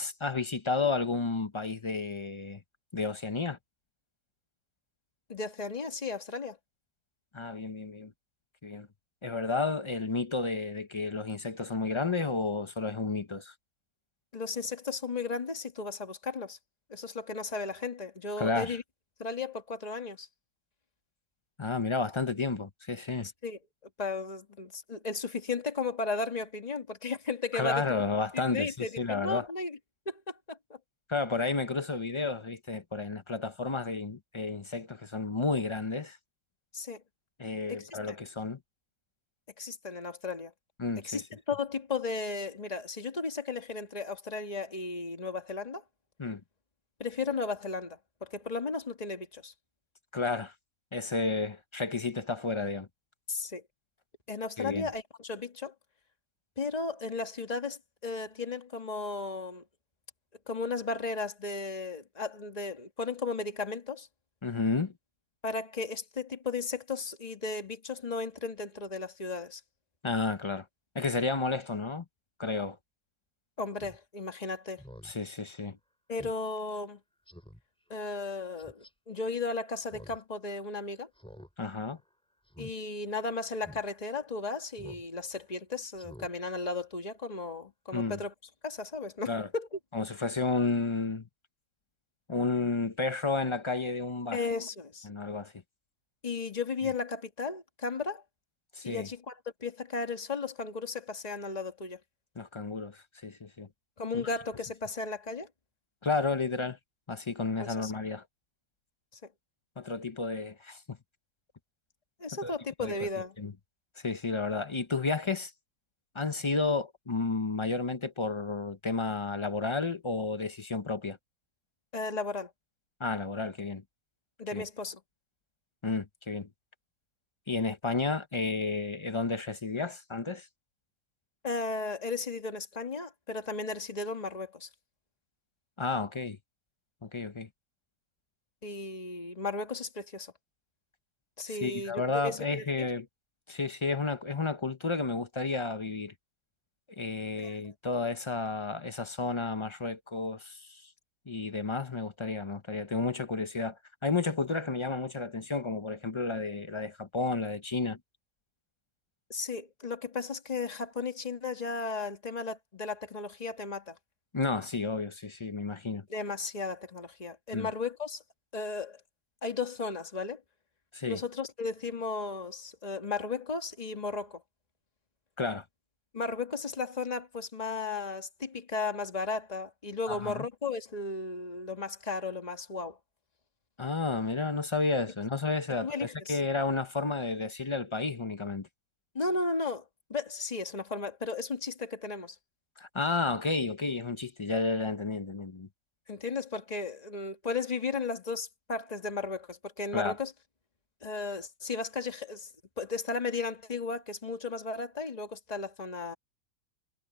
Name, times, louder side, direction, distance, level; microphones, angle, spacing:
voice 1, 0.0-2.6 2.9-3.6 7.3-8.1 8.6-8.9 9.2-13.5 18.4-18.8 21.6-23.3 27.5-29.5 31.1-36.2 37.4-38.6 40.8-41.2 46.2-46.4 50.1-50.5 50.9-52.9 54.6-54.9 64.4-64.9 70.0-70.6 70.9-72.0 72.4-72.8 75.0-75.8 81.6-82.0 87.9-88.2 89.3-89.5 89.9-91.2 92.3-94.4 95.0-95.5 98.7-99.1 102.4-103.7 104.1-104.2 106.0-106.8 107.1-108.2 109.8-111.0 112.4-112.5 112.8-113.1 113.4-113.5 114.0-115.5 116.1-121.2 123.0-123.8 124.5-124.6 125.8-126.5 127.5-130.5 135.8-136.4 137.0-137.5 141.5-143.1 143.5-146.1 147.0-150.9 151.3-158.0 164.3-166.0 167.5-167.7 170.9-171.2 175.4-175.6 180.1-180.4 183.8-188.7 192.8-195.7 199.9-200.2, left 3 dB, 50° left, 0.3 m, -31 dB
voice 2, 5.3-6.6 14.3-16.6 16.9-18.8 19.2-20.3 23.2-23.6 24.0-28.0 28.3-29.8 30.1-30.6 36.7-37.0 37.7-38.2 39.6-40.5 41.0-41.2 41.5-45.8 47.0-49.5 53.3-53.6 54.3-55.7 56.6-59.6 60.5-64.1 65.4-69.6 73.6-74.8 76.1-77.0 77.9-81.1 82.6-88.3 88.6-89.8 94.3-95.1 96.2-98.2 98.8-102.0 104.0-105.5 107.6-107.9 112.2-113.4 121.9-122.5 124.4-125.0 131.4-134.7 138.6-140.3 141.4-142.9 147.4-147.5 159.3-164.0 166.1-168.2 168.5-169.0 169.4-170.4 171.1-174.4 176.1-183.0 185.8-186.4 189.1-189.8 190.1-192.4 196.1-200.3 201.0-202.5 202.8-206.1, left 4 dB, 25° left, 1.8 m, -35 dB
Speech synthesizer, 73.7-74.0 74.4-74.5 74.8-75.1 75.5-75.6 76.2-76.4 76.7-76.8 77.3-77.6 78.6-78.9 79.8-80.2 80.5-80.6 81.2-81.5 81.8-82.0 82.5-82.7 83.2-83.3 83.6-83.8 84.8-85.1 85.4-85.5 85.9-86.3 86.6-86.7, equal, 5° left, 4.4 m, -49 dB
omnidirectional pair, 1.8 m